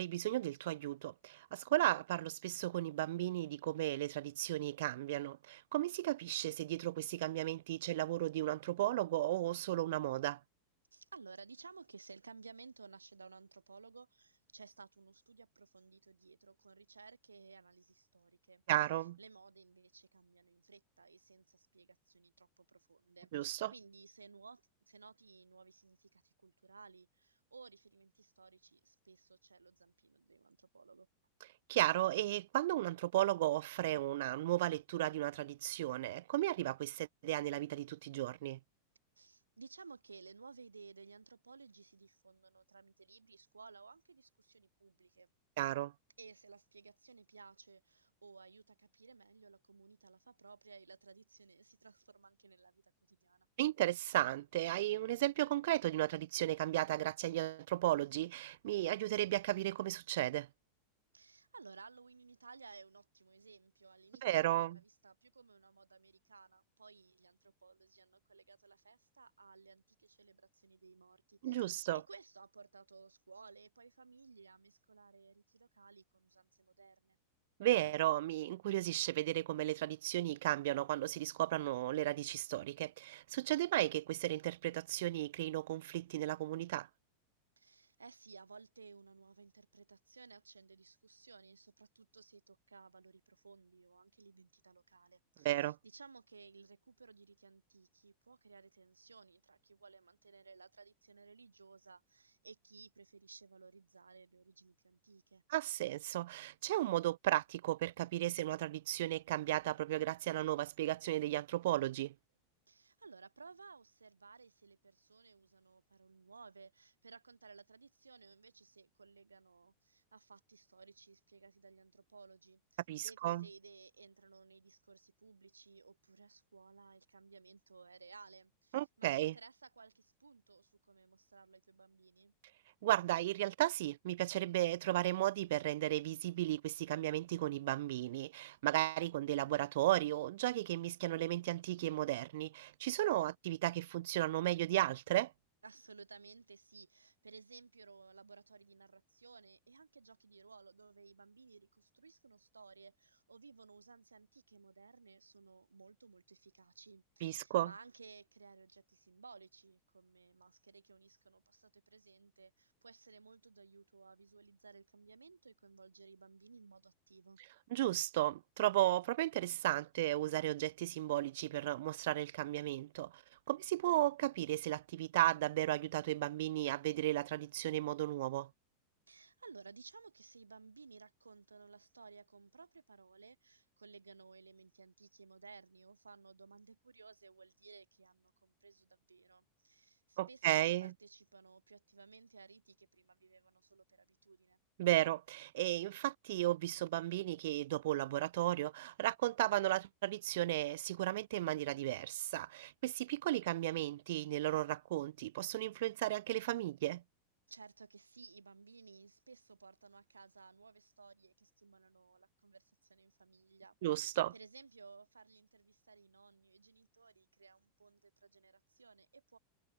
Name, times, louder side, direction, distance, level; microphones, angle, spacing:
voice 1, 0.0-10.4 18.7-19.2 23.3-23.7 31.7-38.6 45.6-45.9 53.6-60.5 64.2-64.8 71.4-72.0 77.6-86.9 95.4-95.8 105.5-112.1 122.9-123.5 128.7-129.3 132.8-145.3 157.2-157.7 167.7-173.2 173.5-178.5 190.2-190.9 194.8-207.0 213.8-214.3, right 15 dB, 55° right, 0.9 m, -34 dB
voice 2, 10.9-18.6 18.9-31.1 39.1-45.3 46.2-52.8 53.1-53.5 61.1-77.2 87.6-105.4 112.7-132.3 145.6-167.4 179.1-194.6 207.5-219.4, right 4 dB, 75° right, 6.6 m, -58 dB
figure-of-eight pair, 90°, 0 cm